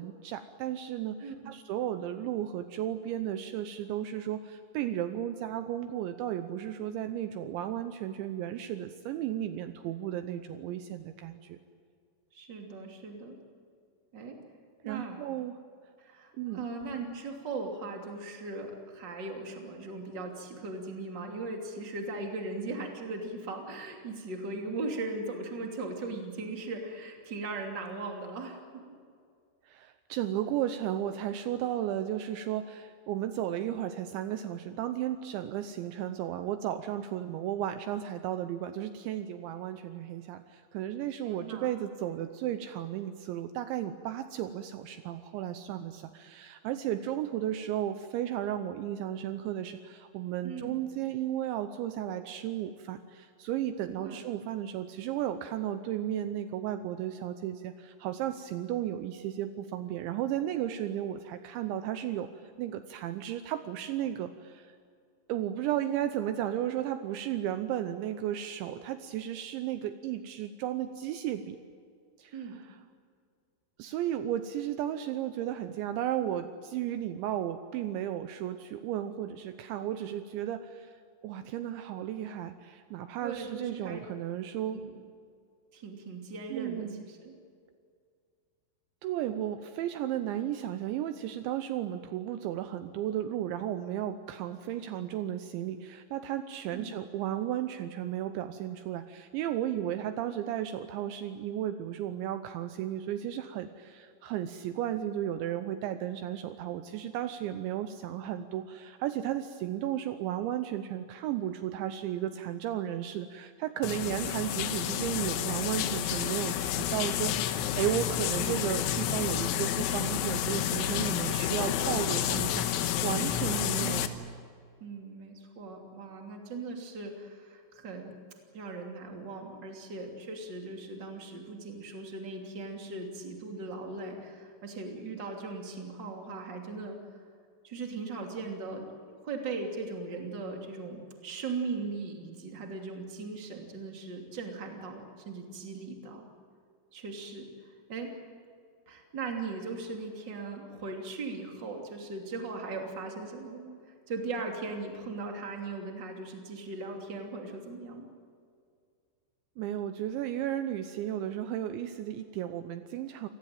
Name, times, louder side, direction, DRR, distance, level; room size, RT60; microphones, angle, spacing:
voice 1, 0.0-11.6 14.9-15.6 16.4-16.6 29.7-62.3 62.6-64.7 65.3-71.6 72.2-72.8 73.8-84.8 86.5-87.0 89.0-124.1 159.6-163.3, right 11 dB, 80° right, 9 dB, 2.9 m, -34 dB
voice 2, 1.2-1.5 12.3-13.4 14.1-14.4 14.8-15.2 16.0-28.6 41.2-41.7 50.4-50.8 54.0-54.2 72.3-72.6 83.2-84.0 84.7-84.9 85.7-87.4 96.7-97.0 121.6-121.9 123.8-124.0 124.8-128.1 128.5-137.0 137.6-146.3 146.9-148.1 148.9-158.1, right 3 dB, 30° right, 2 dB, 2.6 m, -39 dB
sound 1, 113.8-124.1, left 10 dB, 80° left, 3.5 m, -30 dB
28.5 x 18.5 x 9.1 m, 2.2 s
omnidirectional pair, 5.6 m